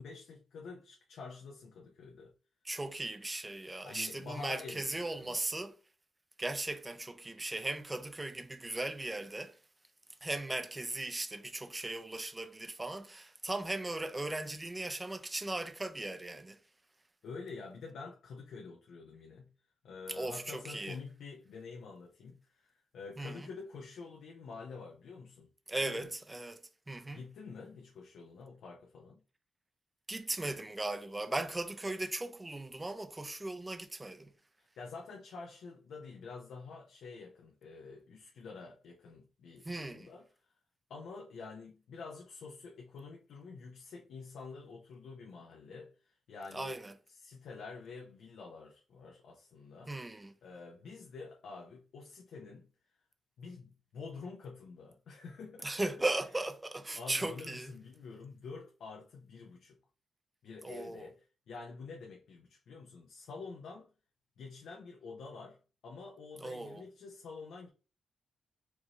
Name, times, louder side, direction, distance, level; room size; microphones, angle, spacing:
voice 1, 0.0-2.3 3.8-5.4 17.2-19.5 19.8-26.1 27.1-29.2 31.9-32.0 34.6-40.5 40.9-46.8 47.1-49.9 50.4-52.7 53.4-55.8 56.2-56.3 57.0-59.8 60.4-63.9 64.4-67.7, left 4 dB, 85° left, 0.6 m, -48 dB
voice 2, 2.7-5.8 6.4-9.5 10.2-16.6 20.1-21.0 23.2-23.3 25.7-26.6 26.9-27.2 30.1-34.3 39.7-40.1 46.5-46.9 49.9-50.3 55.6-57.7 60.6-61.1 66.4-66.8, right 2 dB, 15° right, 0.4 m, -37 dB
4.6 x 2.6 x 2.9 m
wide cardioid pair, 135°, 0 cm